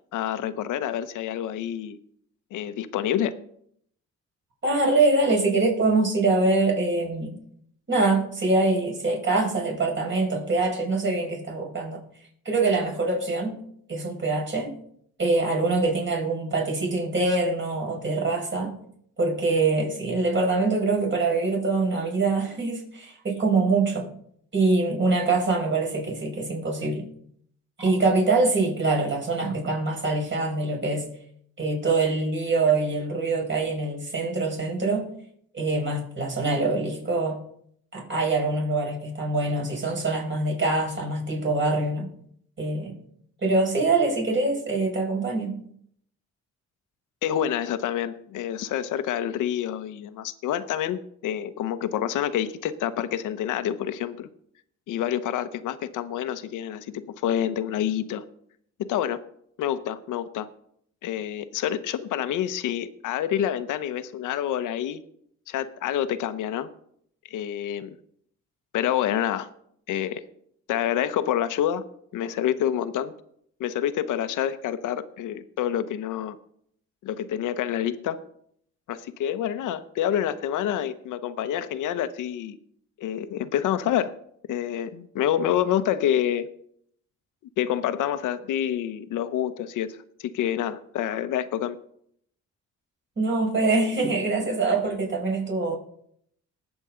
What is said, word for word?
a recorrer a ver si hay algo ahí eh, disponible? Ah, re, dale, si querés podemos ir a ver, eh, nada, si hay, si hay casas, departamentos, P H, no sé bien qué estás buscando. Creo que la mejor opción es un P H, eh, alguno que tenga algún paticito interno o terraza, porque sí, el departamento creo que para vivir toda una vida es, es como mucho. Y una casa me parece que sí, que es imposible. Y capital, sí, claro, las zonas que están más alejadas de lo que es eh, todo el lío y el ruido que hay en el centro-centro, eh, más la zona del obelisco, a- hay algunos lugares que están buenos y son zonas más de casa, más tipo barrio, ¿no? Eh, pero sí, dale, si querés, eh, te acompaño. Es buena esa también, eh, cer- cerca del río y demás. Igual también, eh, como que por la zona que dijiste está Parque Centenario, por ejemplo, y varios parques más que están buenos y tienen así tipo fuente, un laguito. Está bueno, me gusta, me gusta. Eh, sobre, yo para mí, si abrís la ventana y ves un árbol ahí, ya algo te cambia, ¿no? Eh, pero bueno, nada. eh, te agradezco por la ayuda, me serviste un montón. Me serviste para ya descartar eh, todo lo que no, lo que tenía acá en la lista. Así que bueno, nada, te hablo en la semana y si me acompañás, genial, así eh, empezamos a ver. Eh, me, gu- me gu- me gusta que, que compartamos así los gustos y eso. Así que nada, te agradezco, Cami. No, Fede, gracias a vos porque también estuvo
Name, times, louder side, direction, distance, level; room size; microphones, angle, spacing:
voice 1, 0.1-2.0 2.5-3.3 47.2-54.3 54.9-58.2 58.8-59.2 59.6-60.5 61.0-65.0 65.5-66.7 67.3-68.0 68.7-69.5 69.9-70.2 70.7-71.8 72.1-73.1 73.6-76.4 77.0-78.2 78.9-82.6 83.0-84.1 84.5-86.5 87.6-91.8, left 10 dB, 85° left, 0.9 m, -27 dB
voice 2, 4.6-7.4 7.9-12.0 12.5-13.6 13.9-14.8 15.2-18.8 19.2-24.1 24.5-27.1 27.8-31.1 31.6-35.1 35.5-37.4 37.9-42.1 42.6-43.0 43.4-45.6 93.2-95.7, right 3 dB, 40° right, 5.5 m, -24 dB
19.5 x 8.1 x 3.8 m
cardioid pair, 90°, 30 cm